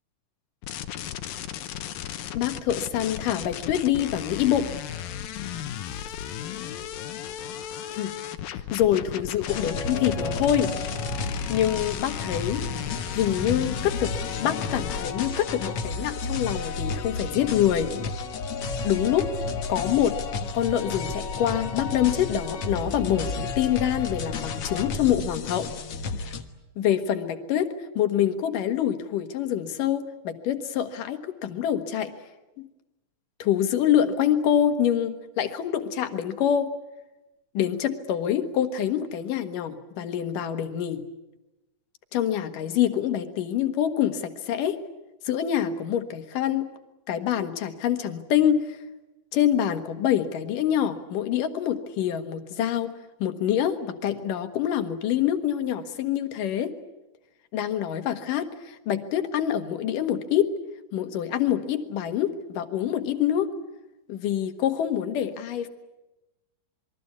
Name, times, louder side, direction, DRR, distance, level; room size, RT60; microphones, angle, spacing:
sound 1, 0.6-15.1, left 10 dB, 90° left, 2.9 m, -35 dB
voice 1, 2.3-4.7 7.9-8.2 8.7-10.7 11.5-12.6 13.1-14.1 14.4-17.9 18.8-19.3 19.7-20.2 20.5-25.7 26.8-32.1 32.6-32.7 33.4-36.7 37.5-41.0 42.1-44.8 45.3-46.7 47.1-48.7 49.3-52.9 53.2-56.7 57.5-60.5 60.9-63.5 64.1-65.7, left 10 dB, 75° left, 8 dB, 3.0 m, -25 dB
sound 2, 9.5-26.4, left 4 dB, 55° left, 2.1 m, -32 dB
27.5 x 22.5 x 8.3 m, 1.0 s
omnidirectional pair, 3.9 m